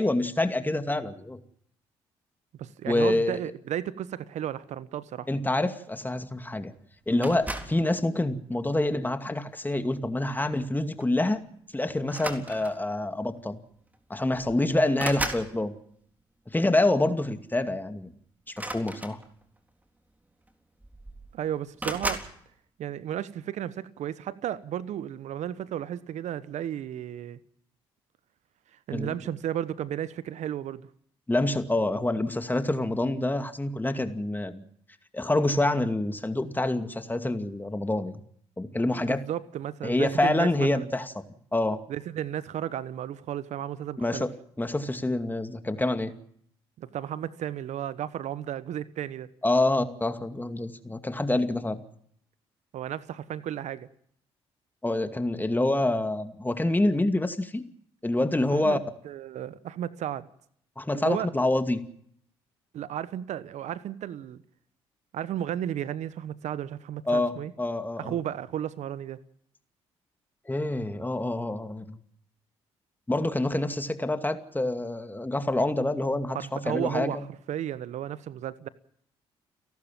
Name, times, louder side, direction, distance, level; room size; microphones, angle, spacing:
voice 1, 0.0-1.4 2.9-3.4 5.3-6.7 7.1-11.4 11.7-13.6 14.1-15.7 16.5-18.1 18.5-19.2 28.9-29.1 31.3-34.6 35.1-38.2 38.6-39.2 39.8-41.1 41.5-41.8 44.0-44.3 44.6-46.1 49.4-51.8 54.8-57.6 58.0-58.8 60.8-61.8 67.1-68.1 70.5-72.0 73.1-77.2, left 2 dB, 15° left, 2.4 m, -27 dB
voice 2, 2.6-5.3 21.3-22.2 22.8-27.4 28.9-30.9 39.0-40.9 41.9-44.3 46.8-49.3 52.7-53.9 58.5-58.8 59.0-60.3 60.9-61.3 62.7-64.4 65.1-67.5 68.0-69.2 76.3-77.2 77.5-78.7, right 10 dB, 65° right, 1.1 m, -33 dB
sound 1, 7.2-7.8 8.7-9.0 10.5-10.7 11.0-11.2 12.1-12.9 13.9-14.0 14.3-15.5 18.5-19.6 20.5-20.6 20.8-21.3 21.8-22.3, right 1 dB, 10° right, 3.7 m, -35 dB
30.0 x 12.0 x 7.4 m
hypercardioid pair, 50°, 13 cm